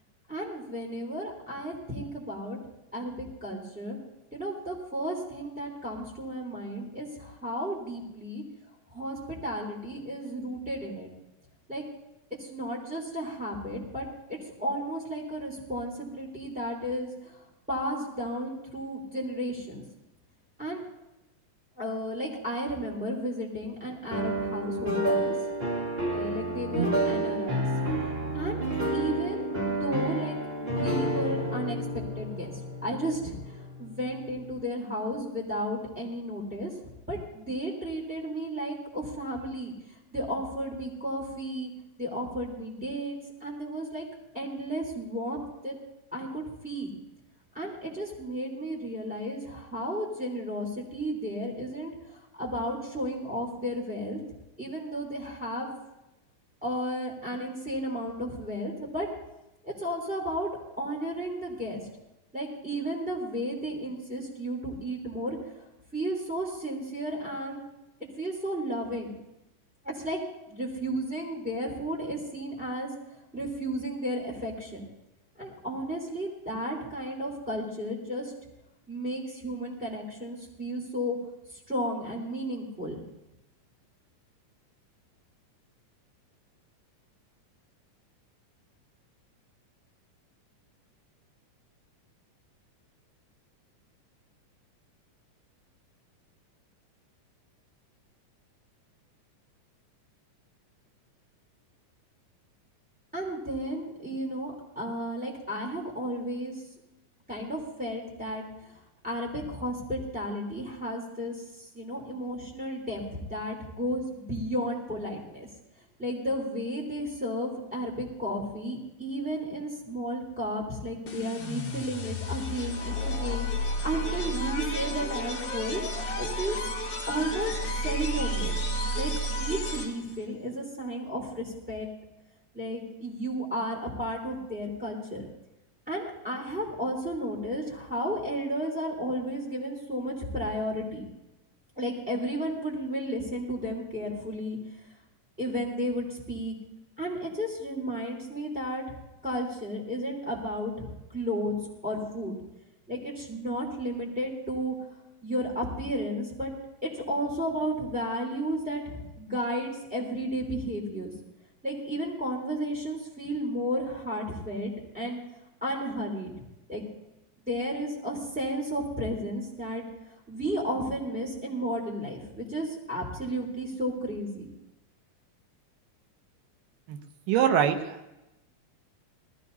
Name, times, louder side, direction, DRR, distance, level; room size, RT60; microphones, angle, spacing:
voice 1, 0.3-2.6 2.9-4.0 4.3-8.4 8.9-11.1 11.7-11.8 12.4-17.4 17.7-19.8 20.6-20.8 21.8-25.3 26.1-27.7 28.3-30.4 30.8-32.5 32.8-36.7 37.1-39.7 40.1-41.7 42.0-44.1 44.3-45.8 46.1-46.9 47.5-54.2 54.6-55.7 56.6-59.1 59.6-60.5 60.8-61.8 62.3-65.6 65.9-67.6 68.2-69.1 69.8-70.2 70.5-72.9 73.3-74.8 75.4-78.3 78.9-81.2 81.7-83.0 103.1-106.5 107.3-108.7 109.0-111.3 111.7-115.5 116.0-126.6 127.1-128.5 129.0-129.1 129.4-131.9 132.5-135.3 135.9-141.1 141.7-144.6 145.4-146.5 147.0-148.8 149.2-151.5 151.8-152.4 152.9-154.7 155.2-156.5 156.8-161.1 161.6-165.2 165.6-166.3 166.7-166.8 167.5-169.8 170.3-174.5, equal, 5° right, -3 dB, 3.2 m, -33 dB
Piano Official Overture, 24.1-34.0, right 1 dB, 30° right, 1.2 m, -30 dB
sound 1, 121.1-130.2, equal, 40° left, 2.0 m, -32 dB
voice 2, 177.3-178.1, right 9 dB, 90° right, 6 dB, 2.6 m, -24 dB
19.5 x 15.5 x 2.8 m, 0.94 s
omnidirectional pair, 3.7 m